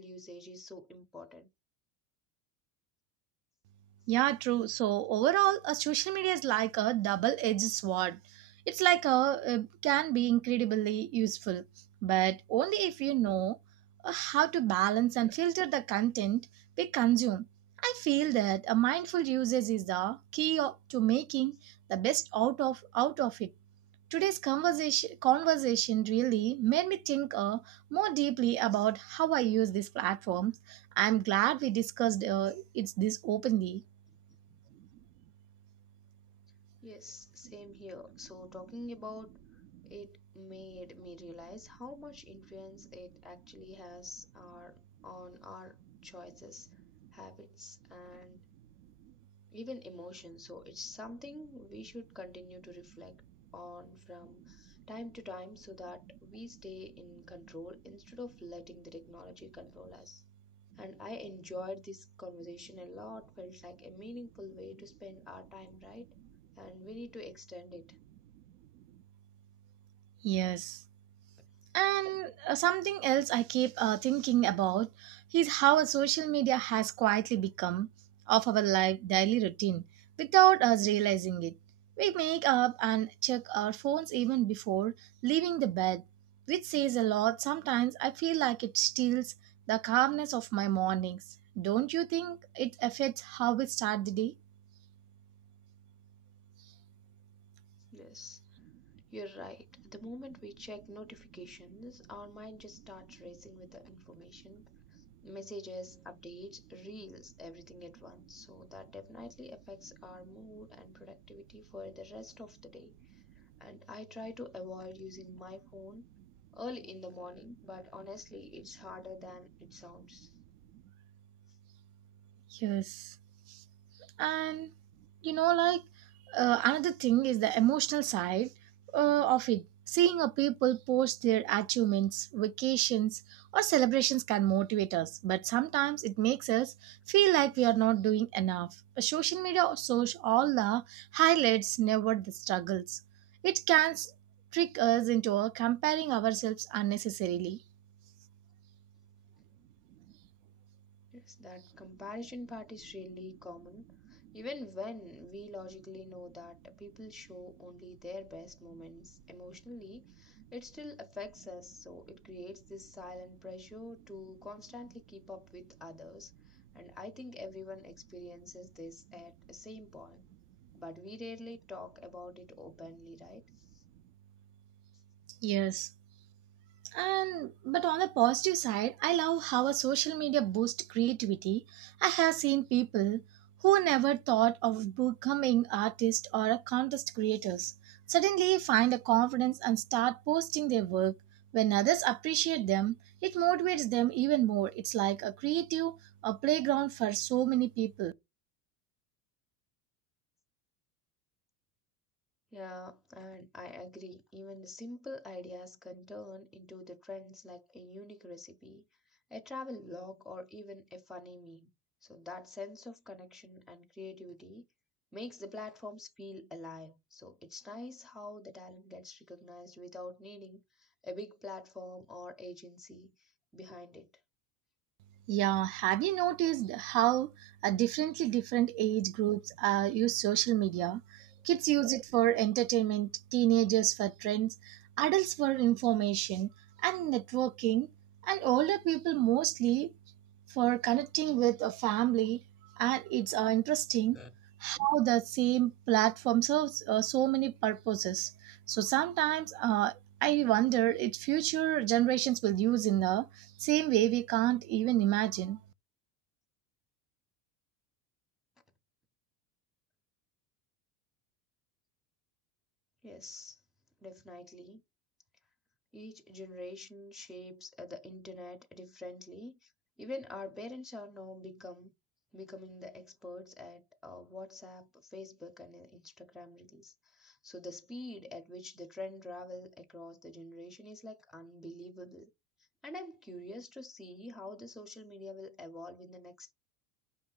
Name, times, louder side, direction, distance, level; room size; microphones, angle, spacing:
voice 1, 0.0-1.5 34.5-34.6 36.8-39.3 39.8-46.7 47.1-48.5 49.5-53.2 53.5-60.2 60.8-66.0 66.6-67.9 97.9-98.4 99.1-113.2 113.6-116.0 116.5-120.3 151.1-170.3 170.7-173.4 173.7-173.8 202.5-208.8 209.3-211.7 212.0-214.6 215.1-224.1 244.1-244.3 263.0-263.6 264.0-264.8 265.9-269.7 270.0-271.9 272.3-282.3 282.8-286.5, left 2 dB, ahead, 0.4 m, -47 dB
voice 2, 4.1-8.2 8.7-11.6 12.0-13.6 14.0-16.5 16.8-17.5 17.8-23.5 24.1-33.8 39.8-39.9 70.2-70.8 71.7-77.9 78.3-79.8 80.2-81.5 82.0-84.9 85.2-86.0 86.5-89.3 89.7-91.2 91.6-94.3 122.5-123.1 123.5-123.6 124.2-124.7 125.2-125.8 126.3-128.5 128.9-143.0 143.4-144.1 144.5-147.6 175.4-175.9 176.9-183.2 183.6-191.1 191.5-192.9 193.2-196.0 196.2-198.1 225.3-236.5 236.8-237.9 238.2-239.9 240.5-242.4 242.8-244.2 244.6-249.9 250.2-255.6, right 15 dB, 65° right, 0.5 m, -29 dB
5.4 x 2.7 x 3.7 m
supercardioid pair, 120°, 47 cm